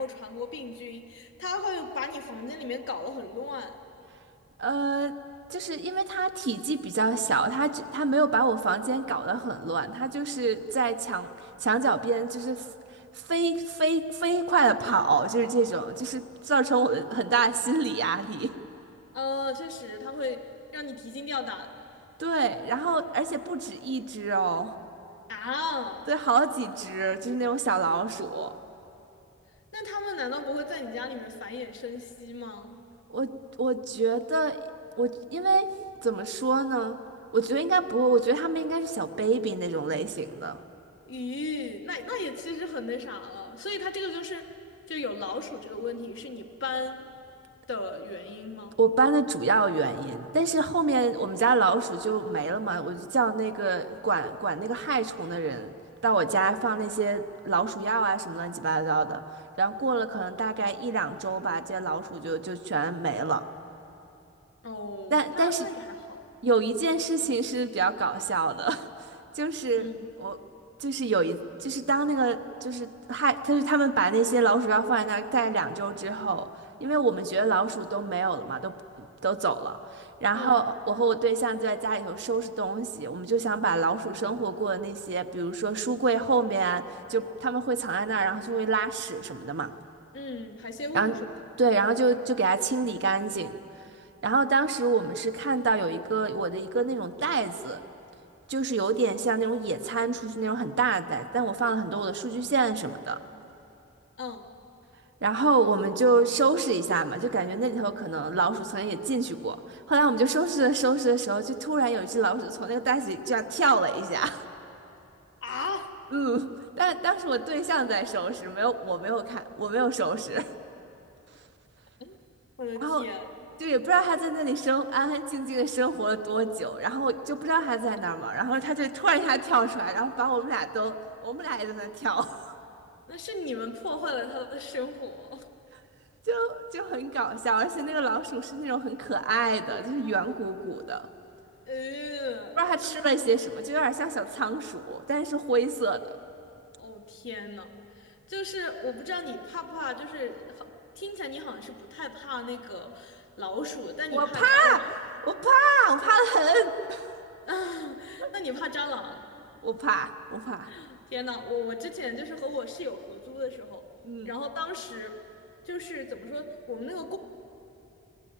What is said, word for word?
传播病菌，它会把你房间里面搞得很乱。呃，就是因为它体积比较小，它它没有把我房间搞得很乱，它就是在墙墙角边就是飞飞飞快的跑，就是这种，就是造成我的很大的心理压力。呃，确实，它会让你提心吊胆。对，然后而且不止一只哦。啊？对，好几只，就是那种小老鼠。那它们难道不会在你家里面繁衍生息吗？我我觉得，我因为怎么说呢？我觉得应该不会，我觉得它们应该是小 baby 那种类型的。咦，那那也其实很那啥了。所以它这个就是就有老鼠这个问题，是你搬的原因吗？我搬的主要原因，但是后面我们家老鼠就没了嘛，我就叫那个管管那个害虫的人到我家放那些老鼠药啊什么乱七八糟的，然后过了可能大概一两周吧，这些老鼠就就全没了。哦，但但是有一件事情是比较搞笑的，就是我就是有一就是当那个就是害就是他们把那些老鼠药放在那儿，大概两周之后。因为我们觉得老鼠都没有了嘛，都都走了，然后我和我对象就在家里头收拾东西，我们就想把老鼠生活过的那些，比如说书柜后面，就他们会藏在那儿，然后就会拉屎什么的嘛。嗯，海鲜物。然后对，然后就就给它清理干净。然后当时我们是看到有一个我的一个那种袋子，就是有点像那种野餐出去那种很大的袋子，但我放了很多我的数据线什么的。嗯。然后我们就收拾一下嘛，就感觉那里头可能老鼠曾经也进去过。后来我们就收拾着收拾的时候，就突然有一只老鼠从那个袋子里这样跳了一下。啊？嗯，但当时我对象在收拾，没有，我没有看，我没有收拾。我的天！然后就也不知道他在那里生安安静静的生活了多久，然后就不知道他在那儿嘛，然后他就突然一下跳出来，然后把我们俩都，我们俩也在那跳。那是你们破坏了他的生活，就就很搞笑，而且那个老鼠是那种很可爱的，就是圆鼓鼓的，呃，不知道它吃了些什么，就有点像小仓鼠，但是灰色的。哦天哪，就是我不知道你怕不怕，就是听起来你好像是不太怕那个老鼠，但你怕我怕，我怕，我怕得很。那你怕蟑螂？我怕，我怕。天哪，我我之前就是和我室友合租的时候，嗯，然后当时就是怎么说，我们那个公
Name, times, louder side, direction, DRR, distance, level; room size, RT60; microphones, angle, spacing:
voice 1, 0.0-3.8 19.1-20.4 20.7-21.7 25.3-26.0 29.7-32.8 41.0-44.4 44.9-47.1 47.7-48.8 64.6-66.2 69.8-70.0 80.3-80.6 90.1-91.3 104.2-104.5 115.4-115.9 122.0-122.2 122.6-123.3 133.1-135.5 141.7-142.6 142.8-143.1 146.8-147.7 148.0-150.7 151.0-154.8 157.5-159.2 160.6-163.8 164.2-165.1 165.6-167.2, left 3 dB, 70° left, 5 dB, 1.4 m, -35 dB
voice 2, 4.6-5.1 5.5-11.3 11.6-12.7 13.3-18.5 22.2-24.7 26.1-28.5 33.1-33.3 33.6-34.6 35.0-35.7 36.0-37.0 37.3-40.6 48.8-55.7 56.0-59.2 59.6-63.4 65.1-65.7 66.4-68.9 69.4-69.9 70.2-70.4 70.8-76.5 76.8-86.8 87.1-89.7 90.9-91.2 91.6-93.5 94.2-97.8 98.5-103.2 105.2-114.4 116.1-116.5 116.8-120.5 122.8-123.0 123.6-131.0 131.2-132.5 136.3-141.1 142.6-146.1 154.1-154.8 155.2-157.1 158.2-158.3 159.6-160.7 164.0-164.3, right 4 dB, 65° right, 9 dB, 0.9 m, -26 dB
23.0 x 20.0 x 8.9 m, 2.9 s
head